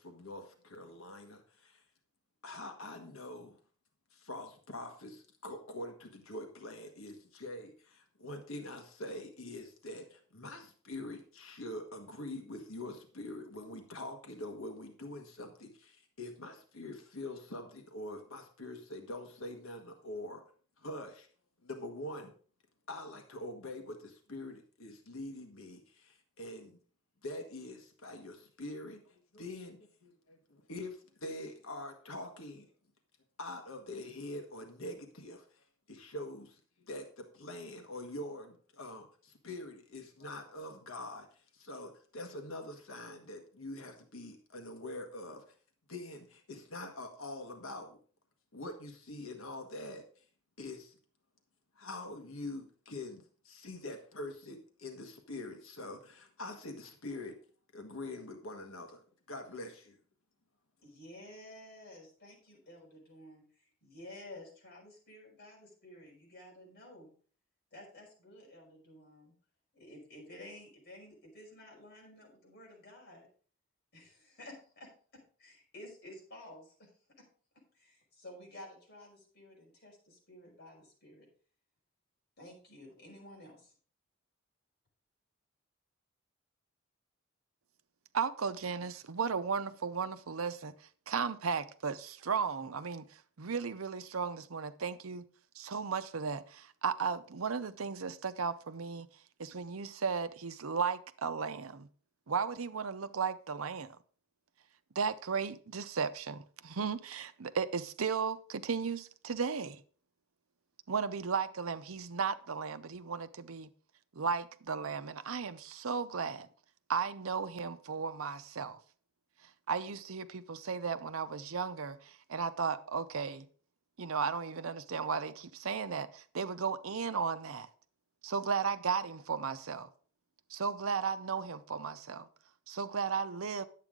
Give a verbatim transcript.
from North Carolina. How I know false prophets, according to the joy plan, is Jay. One thing I say is that my spirit should agree with your spirit when we talking or when we doing something. If my spirit feels something, or if my spirit say don't say nothing or hush, number one, I like to obey what the spirit is leading me, and that is by your spirit. Then if they are talking out of their head or negative, it shows that the plan or your uh, spirit is not of God. So that's another sign that you have to be unaware of. Then it's not all about what you see and all that. It's how you can see that person in the spirit. So I say the spirit agreeing with one another. God bless you. Yes, thank you, Elder Durham. Yes, try the spirit by the spirit. You gotta know. That's that's good, Elder Durham. If if it ain't if it ain't if it's not lining up with the word of God, it's it's false. So we gotta try the spirit and test the spirit by the spirit. Thank you. Anyone else? I'll go, Janice. What a wonderful, wonderful lesson. Compact, but strong. I mean, really, really strong this morning. Thank you so much for that. I, I, one of the things that stuck out for me is when you said he's like a lamb. Why would he want to look like the lamb? That great deception. It, it still continues today. Want to be like a lamb. He's not the lamb, but he wanted to be like the lamb. And I am so glad I know him for myself. I used to hear people say that when I was younger, and I thought, okay, you know, I don't even understand why they keep saying that. They would go in on that. So glad I got him for myself. So glad I know him for myself. So glad I live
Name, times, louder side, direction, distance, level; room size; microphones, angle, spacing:
voice 1, 0.0-1.8 2.4-3.6 4.1-20.4 20.8-21.3 21.6-22.3 22.9-26.8 27.2-32.6 33.4-36.6 36.9-45.4 45.9-48.0 48.5-50.2 50.6-51.0 51.7-57.3 57.7-59.0 59.3-60.0, left 1 dB, 75° left, 1.5 m, -44 dB
voice 2, 60.8-63.5 63.8-67.1 67.7-69.3 69.7-73.3 73.9-77.3 77.5-81.3 82.4-83.7, left 1 dB, 50° left, 5.4 m, -52 dB
voice 3, 88.1-90.7 91.1-93.1 93.4-95.2 95.5-99.1 99.4-101.9 102.3-104.0 104.9-109.8 110.9-113.7 114.1-116.5 116.9-118.8 119.7-123.5 124.0-127.7 128.2-129.9 130.5-132.3 132.7-133.7, right 5 dB, 85° right, 0.7 m, -35 dB
10.5 x 8.3 x 3.8 m
head